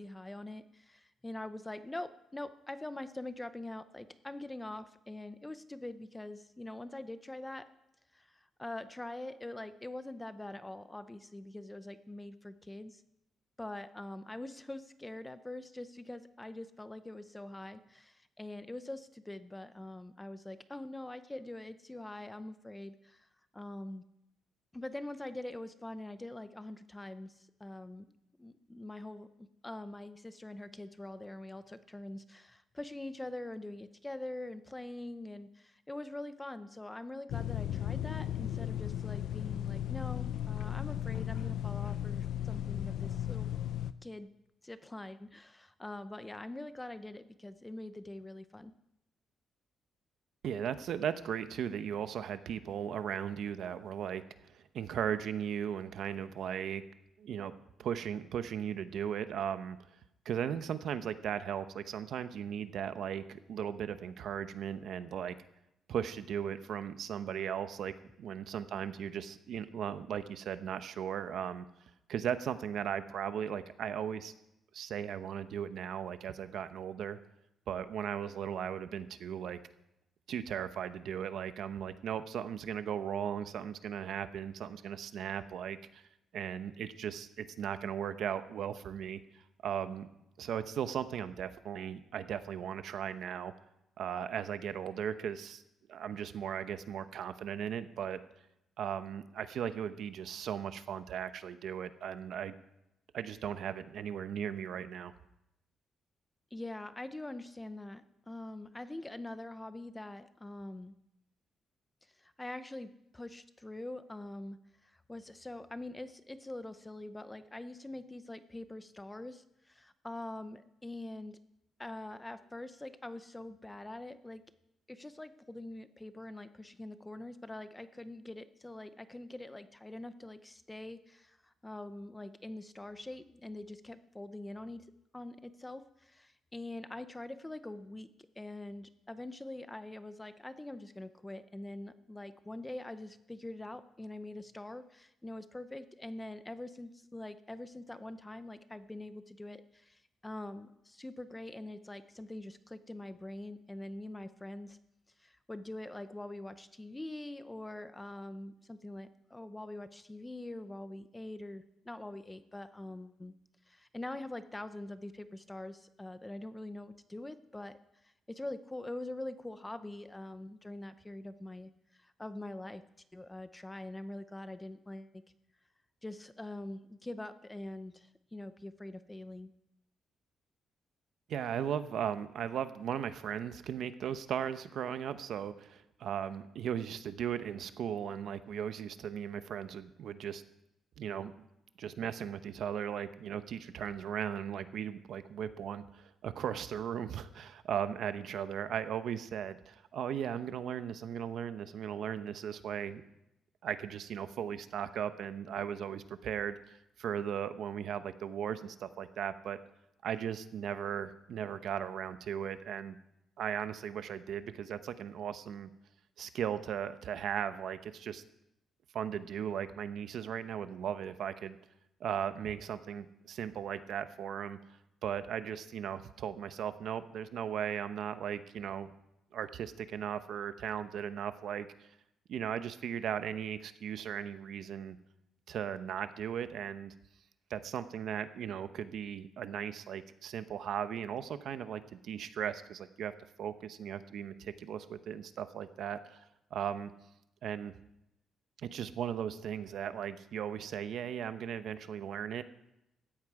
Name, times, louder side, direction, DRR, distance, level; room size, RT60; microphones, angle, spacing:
voice 1, 0.0-7.7 8.1-13.0 13.6-23.3 23.5-24.0 24.7-28.1 28.4-29.3 29.6-43.5 44.0-44.3 44.6-48.7 106.5-110.9 112.2-114.6 114.8-121.4 121.8-124.4 124.9-134.8 135.1-154.8 155.2-163.3 163.7-167.8 168.3-171.7 172.0-172.8 173.1-175.2 176.0-179.5, left 1 dB, 10° left, 12 dB, 0.6 m, -44 dB
sound 1, 37.3-43.9, left 11 dB, 70° left, 0.5 m, -35 dB
voice 2, 50.4-56.8 57.2-57.5 57.8-59.8 60.2-65.4 65.9-71.6 72.1-74.3 74.7-77.2 77.7-79.6 80.3-86.0 86.3-90.1 90.4-93.5 94.0-95.6 95.9-98.2 98.8-102.5 103.1-105.1 181.3-190.4 191.0-191.3 191.8-203.0 203.6-209.6 210.0-213.0 213.4-215.7 216.2-218.2 218.9-221.6 222.0-224.6 225.0-228.9 229.3-231.9 232.3-235.0 235.5-236.9 237.5-243.1 243.4-246.3 246.5-246.9 247.4-247.7 248.6-252.4, right 9 dB, 65° right, 11 dB, 0.9 m, -37 dB
17.0 x 14.0 x 4.9 m, 0.84 s
cardioid pair, 175°, 0 cm